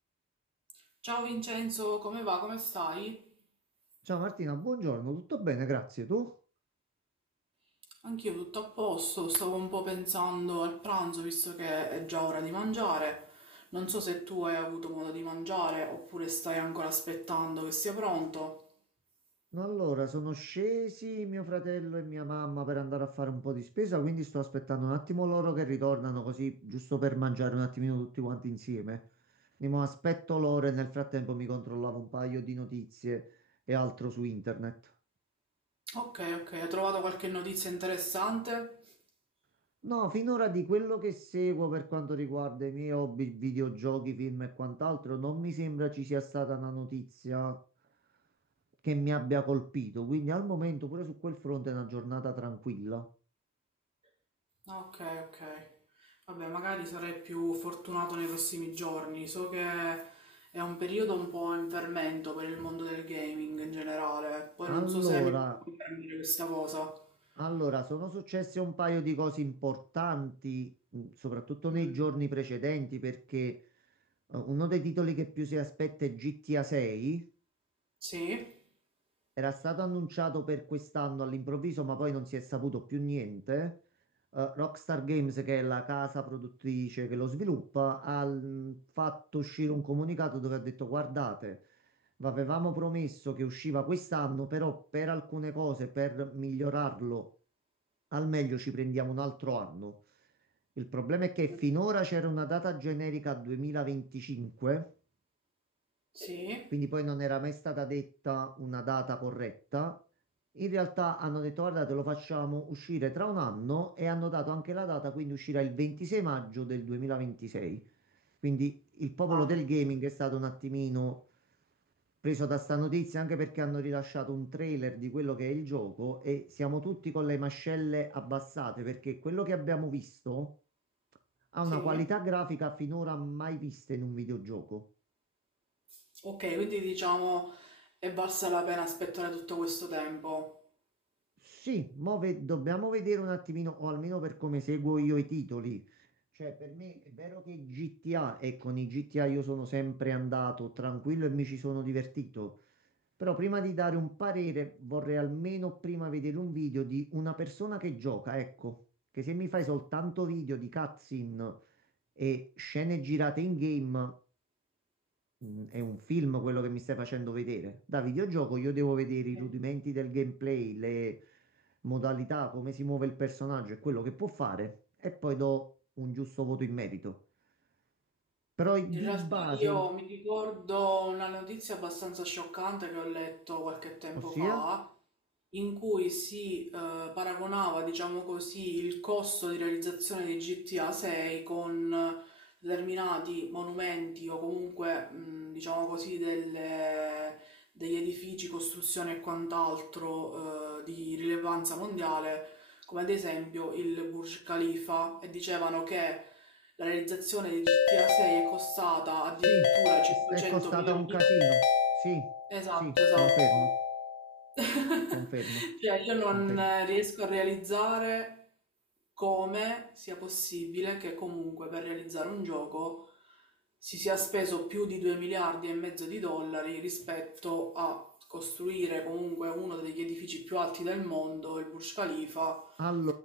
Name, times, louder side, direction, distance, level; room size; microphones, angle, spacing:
voice 1, 1.0-3.3 8.0-18.7 35.9-38.8 54.7-55.7 56.3-65.3 65.8-67.0 71.7-72.0 78.0-78.6 106.1-106.7 119.3-119.5 131.7-132.0 136.2-140.6 169.3-169.4 178.9-184.8 185.5-211.2 212.5-213.7 214.6-218.4 219.2-223.1 223.8-232.8, right 1 dB, 25° right, 1.6 m, -34 dB
voice 2, 4.1-6.3 19.5-29.0 29.6-33.2 33.7-34.7 39.8-47.6 48.8-53.1 64.6-65.6 67.4-73.6 74.3-77.2 79.4-83.7 84.3-91.6 92.2-97.3 98.1-100.0 100.8-104.8 106.7-109.9 110.6-117.8 118.4-118.7 119.0-121.2 122.2-130.5 131.5-134.8 141.4-145.8 146.4-152.5 153.2-158.8 159.2-161.5 162.2-164.1 165.4-171.1 171.8-174.7 175.0-175.6 176.0-177.1 178.6-179.8 184.2-184.7 209.5-209.7 210.3-211.6 212.0-212.2 212.8-213.7 215.1-215.6 216.3-216.6 232.8-233.1, right 3 dB, 45° right, 0.5 m, -33 dB
Keyboard (musical) / Ringtone, 207.7-209.0 209.4-210.8 211.2-212.5 213.0-214.3, left 7 dB, 80° left, 0.6 m, -26 dB
8.9 x 6.0 x 3.7 m
head